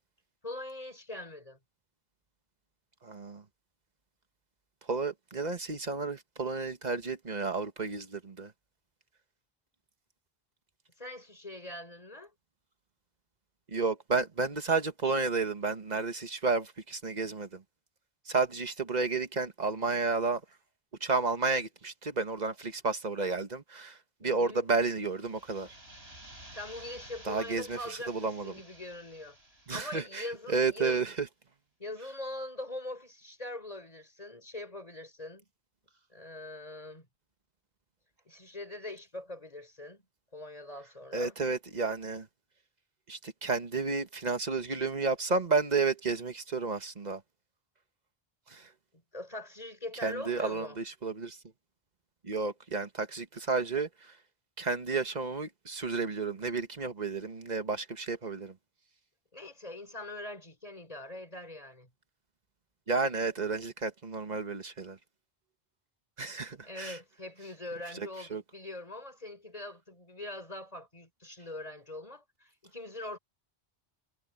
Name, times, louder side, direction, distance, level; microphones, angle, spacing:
voice 1, 0.4-1.6 11.0-12.3 24.2-24.6 26.5-29.4 29.7-31.0 31.8-35.5 36.1-37.1 38.3-40.0 40.3-41.3 48.9-50.8 59.3-61.9 66.6-73.2, left 1 dB, 35° left, 5.2 m, -42 dB
voice 2, 3.0-3.4 4.8-8.5 13.7-17.6 18.2-20.4 21.0-25.7 27.2-28.5 29.7-31.3 41.1-42.3 43.1-47.2 48.5-48.7 50.0-51.4 52.2-54.2 54.6-58.6 62.9-65.0 66.2-67.0 67.9-68.4, right 4 dB, 45° right, 1.6 m, -32 dB
sound 1, 25.1-30.7, right 1 dB, 90° right, 8.3 m, -53 dB
omnidirectional pair, 1.0 m